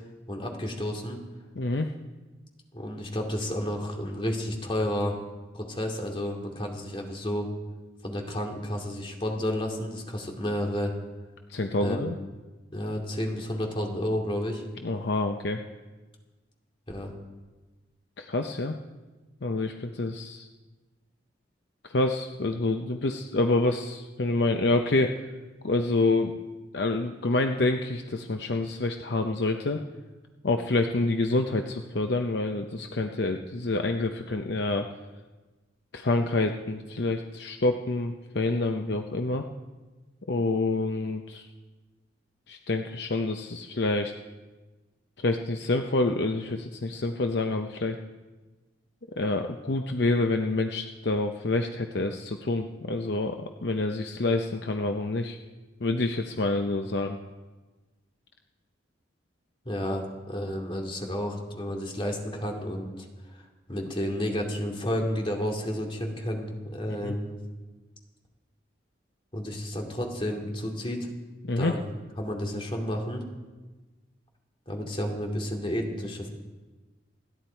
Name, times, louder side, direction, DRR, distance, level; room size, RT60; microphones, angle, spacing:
voice 1, 0.3-1.2 2.7-5.2 5.5-7.5 8.0-10.9 11.8-12.0 12.7-14.6 16.9-17.1 59.7-63.1 63.3-67.4 69.3-71.1 71.6-71.9 72.2-73.3 74.7-76.3, equal, 30° left, 2 dB, 2.4 m, -31 dB
voice 2, 1.6-1.9 11.5-12.1 14.8-15.6 18.2-18.7 19.4-20.5 21.9-25.3 25.6-26.3 26.7-29.8 30.4-34.9 35.9-39.5 40.3-41.5 42.5-44.1 45.2-48.0 49.2-55.4 55.8-57.2 67.0-67.1 71.4-71.7, left 2 dB, 60° left, 5 dB, 0.7 m, -27 dB
28.5 x 10.0 x 4.5 m, 1.2 s
head